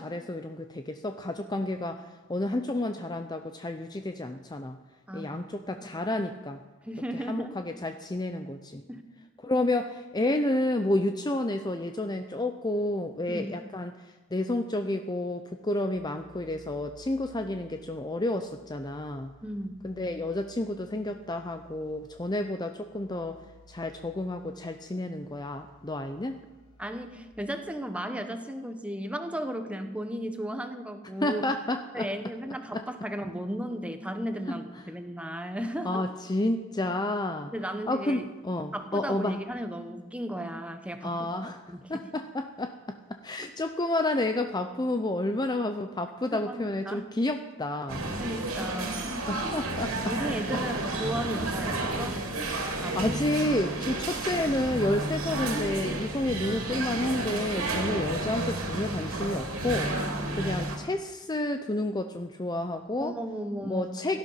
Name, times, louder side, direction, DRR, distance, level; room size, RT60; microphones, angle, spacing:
voice 1, 0.0-4.8 5.1-6.6 7.1-8.8 9.4-13.9 14.3-19.3 19.8-23.4 23.7-26.4 31.2-32.1 32.7-32.8 34.5-34.6 35.8-37.5 37.9-39.4 41.0-41.6 41.9-48.1 49.3-50.0 52.9-63.1 63.6-64.2, left 1 dB, 20° left, 7 dB, 0.6 m, -30 dB
voice 2, 5.8-6.1 6.8-7.6 8.9-9.1 13.3-13.5 19.4-19.8 26.8-31.4 31.9-36.0 37.5-38.3 38.7-41.3 41.7-41.8 46.3-47.1 48.2-49.2 50.1-52.2 52.8-53.2 57.9-58.0 60.2-60.6 63.0-64.2, equal, 5° right, 7 dB, 1.2 m, -35 dB
sound 1, 15.9-27.3, equal, 85° left, 2.1 m, -58 dB
sound 2, 47.9-60.8, right 2 dB, 75° right, 3.1 m, -31 dB
17.0 x 12.0 x 5.8 m, 1.2 s
head